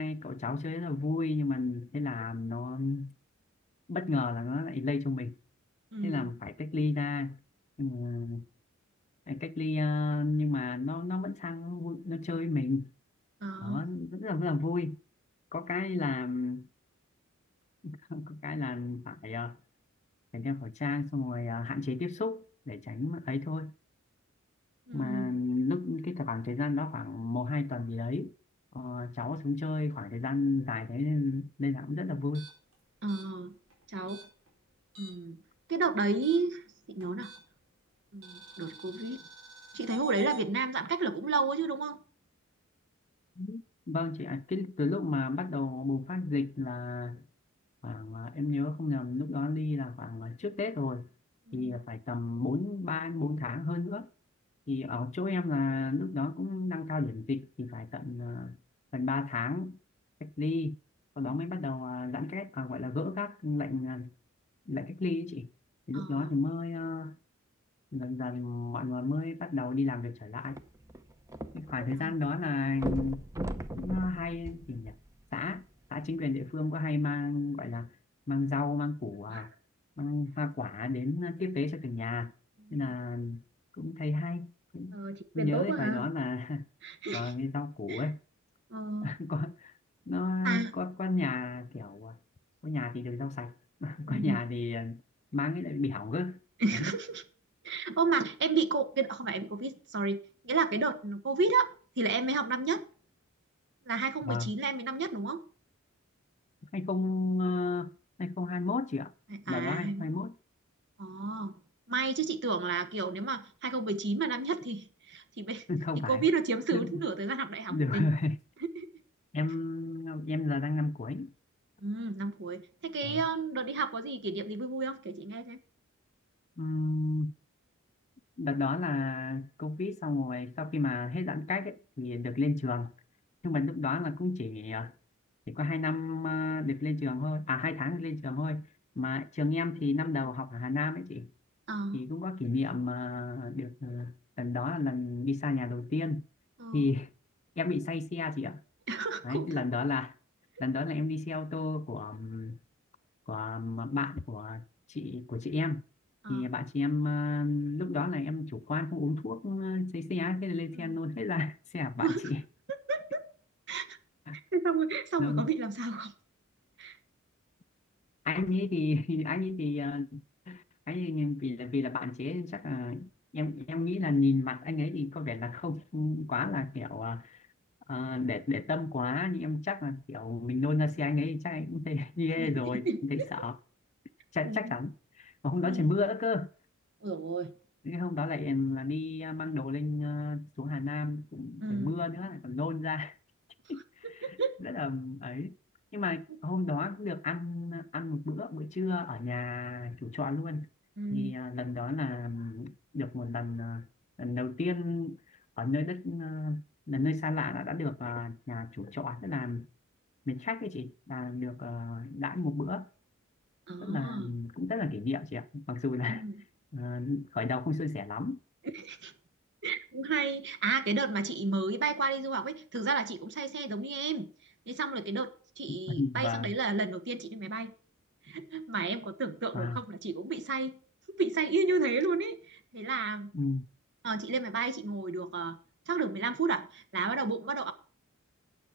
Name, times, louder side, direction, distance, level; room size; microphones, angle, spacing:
voice 1, 0.0-3.1 3.9-5.4 6.0-7.4 7.8-8.5 9.3-12.9 13.6-15.0 15.5-16.7 17.8-19.6 20.3-23.7 24.9-28.3 28.7-32.5 43.4-43.6 43.9-47.2 47.8-51.1 51.5-54.1 54.7-58.6 58.9-59.8 60.2-60.8 61.2-64.1 64.7-65.5 65.9-67.2 67.9-70.6 71.5-73.2 73.7-74.9 75.3-77.9 78.3-79.5 80.0-82.3 82.7-83.4 83.7-85.0 85.3-86.6 87.1-88.2 89.0-89.7 90.1-92.2 92.6-93.5 93.8-95.0 95.3-96.4 96.7-96.9 104.3-104.5 106.7-107.9 108.2-109.1 109.5-110.3 115.7-116.2 116.7-117.0 117.7-118.4 119.3-121.3 123.0-123.2 126.6-127.3 128.4-132.9 133.4-134.9 135.5-138.7 139.0-141.3 141.9-146.3 146.7-147.1 147.6-148.6 149.2-150.1 150.6-152.6 153.3-155.8 156.3-162.4 164.3-164.4 165.2-165.5 168.2-177.4 177.9-183.6 184.3-186.5 187.8-193.2 193.7-193.8 194.1-195.6 195.9-200.7 201.1-203.9 204.2-205.2 205.6-209.7 210.3-212.9 213.8-216.2 216.7-218.4 225.7-226.5 229.5-229.8 233.3-233.7, left 3 dB, 35° left, 0.5 m, -33 dB
voice 2, 5.9-6.3 13.4-13.8 24.9-25.3 33.0-33.5 33.9-34.2 35.0-35.4 35.7-36.6 36.9-37.3 38.1-39.2 39.7-42.0 51.5-51.8 61.2-61.4 65.9-66.3 71.9-72.1 79.3-79.4 82.7-82.8 84.9-86.1 86.8-87.3 87.9-88.0 88.7-89.1 90.4-90.7 94.1-94.4 96.6-97.2 97.6-100.2 100.4-101.7 102.0-102.8 103.9-105.4 109.3-110.1 111.0-111.6 111.9-115.6 116.1-118.1 118.8-118.9 121.8-125.6 141.7-142.0 146.6-146.9 148.9-149.5 156.2-156.4 160.7-161.0 162.0-162.2 162.9-163.2 163.7-164.0 164.5-166.1 166.8-167.0 182.4-182.5 182.8-183.3 184.4-184.8 185.6-185.9 187.0-187.5 191.6-192.0 194.2-194.5 201.0-201.3 213.7-214.3 216.1-216.3 218.7-219.1 219.6-224.3 224.7-225.3 225.6-227.7 228.3-230.8 231.2-233.3 234.0-235.6 235.9-237.7, right 4 dB, 60° right, 1.2 m, -32 dB
sound 1, 32.2-35.4 35.6-37.7 38.2-40.4, right 5 dB, 90° right, 4.6 m, -49 dB
sound 2, 70.5-72.0 72.3-72.4 72.8-75.3 76.0-76.1, right 1 dB, 15° right, 0.7 m, -38 dB
9.2 x 8.0 x 6.0 m
head